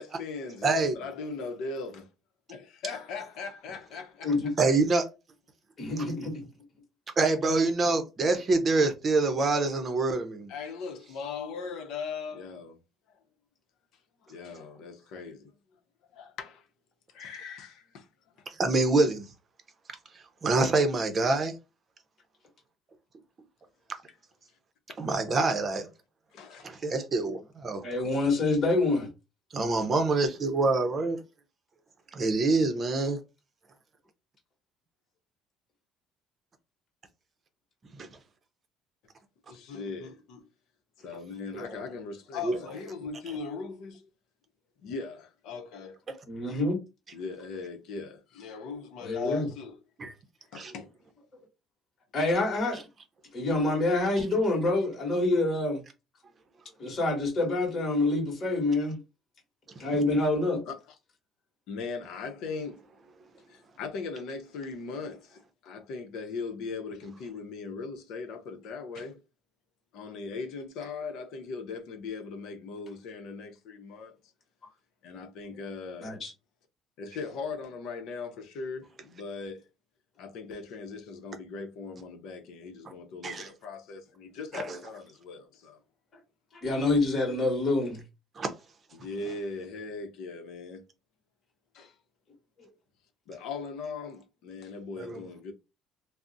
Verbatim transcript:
Pins, hey, but I do know Delvin. Hey, you know, hey, bro, you know that shit there is still the wildest in the world to me. Hey, look, small world, dog. Yo, yo, that's crazy. I mean, Willie, when I say my guy, my guy, like that shit wild. Hey, one since day one. On my mama, that shit wild, right? It is, man. Shit. So, man, I, I can respect oh, that. So he was with you and Rufus? Yeah. Okay. Mm-hmm. Yeah, heck yeah. Yeah, Rufus my guy, too. Hey, I, I, you don't mind me, how you doing, bro? I know you um, decided to step out there on the leap of faith, man. How you been holding up? Uh, man, I think, I think in the next three months, I think that he'll be able to compete with me in real estate. I'll put it that way. On the agent side, I think he'll definitely be able to make moves here in the next three months. And I think uh, nice. It's shit hard on him right now for sure, but I think that transition is going to be great for him on the back end. He's just going through a little bit of process, and he just had a son as well. So yeah, I know he just had another little one. Yeah, heck yeah, man. But all in all, man, that boy is doing good.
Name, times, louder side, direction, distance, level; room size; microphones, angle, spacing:
voice 1, 0.0-2.1 2.5-4.3 10.5-12.8 14.3-15.5 16.1-16.6 17.1-18.0 26.4-26.7 39.5-40.4 41.0-44.1 44.8-45.9 47.1-49.7 50.5-50.9 61.7-62.8 63.8-65.2 65.6-69.1 69.9-74.1 75.0-76.2 77.0-79.6 80.2-85.8 89.0-90.8 91.7-91.9 93.3-95.5, left 4 dB, 75° left, 0.6 m, -39 dB
voice 2, 0.6-1.0 4.6-5.1 7.2-10.5 18.5-19.3 20.1-21.6 25.0-25.9 26.6-27.8 29.5-31.2 32.1-33.2 38.0-38.1 41.5-41.8 42.4-42.6 43.3-43.4 50.0-50.1 50.5-50.7 83.2-83.5 84.5-84.8 88.4-88.5 95.0-95.3, right 3 dB, 35° right, 0.6 m, -26 dB
voice 3, 4.2-4.5 5.8-6.5 27.8-29.1 46.3-46.8 49.0-49.5 52.1-52.8 53.3-55.8 56.8-59.0 59.8-60.6 76.0-76.3 86.5-88.0 92.6-92.7, left 2 dB, 35° left, 1.1 m, -27 dB
2.4 x 2.0 x 3.8 m
cardioid pair, 110°, 0 cm